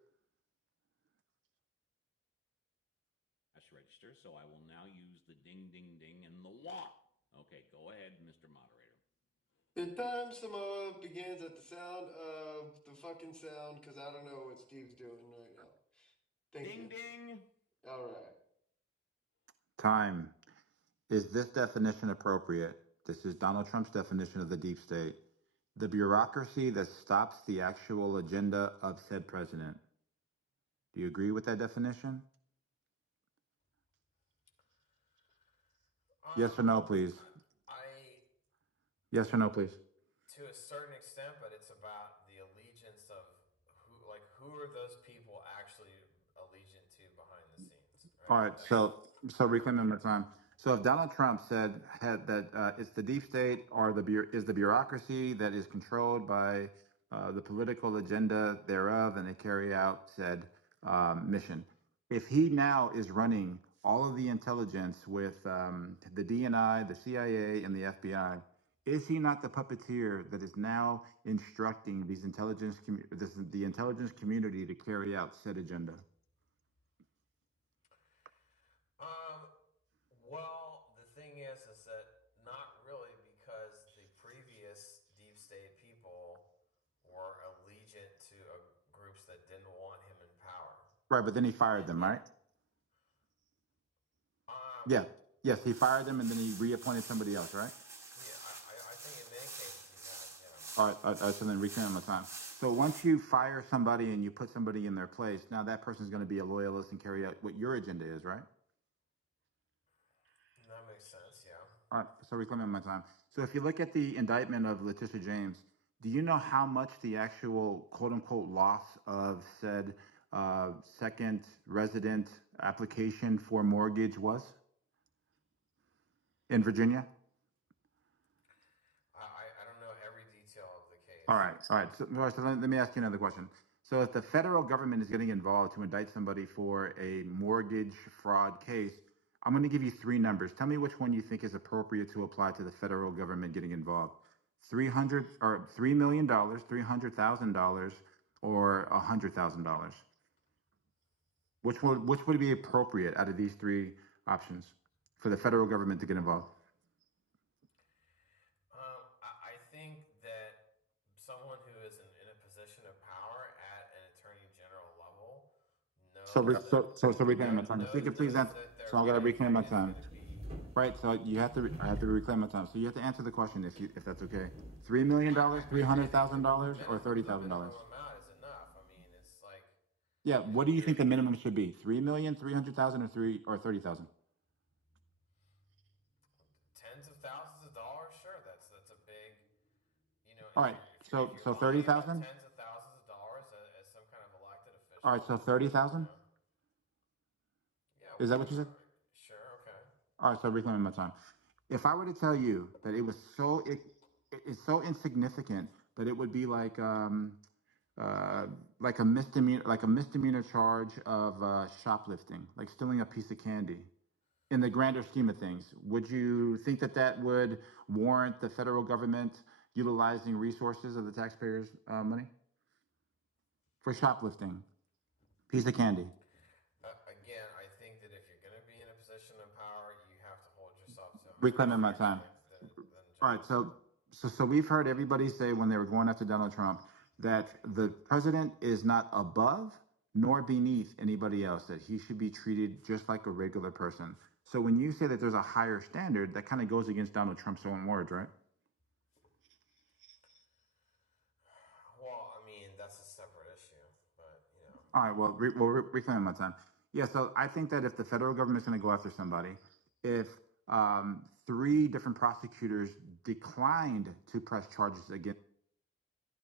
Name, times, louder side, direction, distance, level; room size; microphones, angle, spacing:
voice 1, 3.5-7.0 7.3-9.0 16.6-17.5, left 4 dB, 75° left, 0.7 m, -52 dB
voice 2, 9.8-15.7 16.0-16.1 16.5-16.9 17.8-18.3, equal, 5° left, 2.9 m, -45 dB
voice 3, 19.8-20.3 21.1-22.7 23.1-25.1 25.8-29.8 31.0-32.2 36.4-37.2 39.1-39.8 48.3-48.9 49.2-50.3 50.6-56.7 57.1-60.5 60.8-61.6 62.1-63.6 63.8-68.4 68.9-76.0 91.1-92.2 94.9-95.0 95.4-97.7 100.8-108.4 111.9-113.0 113.3-115.6 116.0-124.5 126.5-127.1 131.3-133.5 133.8-139.0 139.4-144.1 144.6-148.0 148.4-150.0 151.6-153.9 154.3-154.7 155.2-156.5 166.3-168.5 168.9-169.9 170.8-174.5 174.8-177.7 180.2-184.1 190.6-190.8 191.0-192.2 195.0-196.1 198.2-198.7 200.2-201.3 201.7-203.8 204.3-205.7 206.0-207.4 208.0-213.8 214.5-222.3 223.8-224.6 225.5-226.1 231.4-232.3 232.8-232.9 233.2-233.7 234.1-239.8 240.1-244.1 244.5-248.3 250.0-250.2 254.9-256.5 256.9-259.6 260.0-260.4 260.7-261.2 261.5-265.3, right 5 dB, 85° right, 0.4 m, -32 dB
voice 4, 36.2-36.6 37.2-37.3 37.7-38.2 40.3-43.3 43.7-48.7 49.5-49.7 73.5-73.6 77.9-79.5 80.1-82.1 82.4-86.4 87.0-90.9 91.7-92.2 94.5-95.0 98.2-100.7 110.0-110.2 110.6-111.8 128.5-131.3 157.8-160.5 161.2-165.4 166.0-166.7 167.4-169.3 169.6-170.4 171.6-171.8 175.3-179.6 180.4-181.0 186.4-186.5 186.7-189.5 190.2-190.9 191.2-195.3 195.9-196.2 197.9-198.7 199.1-199.9 203.4-203.5 225.2-225.3 226.3-233.6 250.2-250.7 251.4-254.9, left 3 dB, 45° left, 2.8 m, -52 dB
sound 1, 95.5-103.0, right 3 dB, 20° right, 2.4 m, -48 dB
sound 2, 168.2-179.2, equal, 40° right, 3.9 m, -49 dB
26.0 x 13.5 x 2.5 m
head